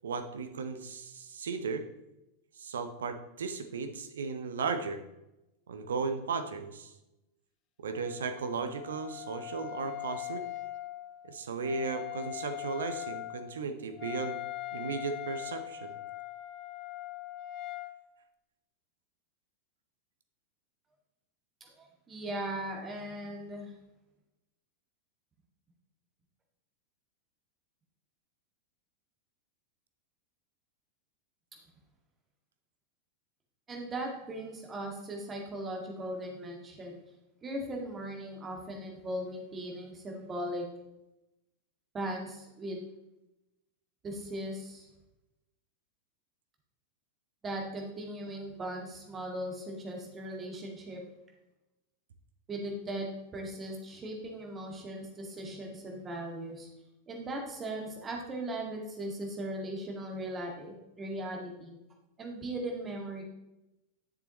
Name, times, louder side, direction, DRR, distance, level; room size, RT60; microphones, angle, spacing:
voice 1, 0.0-1.9 2.6-5.0 5.7-6.9 7.8-10.5 11.2-14.4 14.7-15.9, right 4 dB, 65° right, 10 dB, 0.8 m, -35 dB
Wind instrument woodwind instrument, 7.9-17.9, left 15 dB, 35° left, 0.6 m, -41 dB
voice 2, 21.6-23.7 33.7-37.0 37.4-40.6 41.9-42.8 44.0-44.9 47.4-51.0 52.5-56.7 57.1-61.8 62.2-63.2, right 1 dB, 20° right, 1 dB, 2.0 m, -38 dB
11.0 x 7.0 x 3.0 m, 0.94 s
figure-of-eight pair, 90°, 0 cm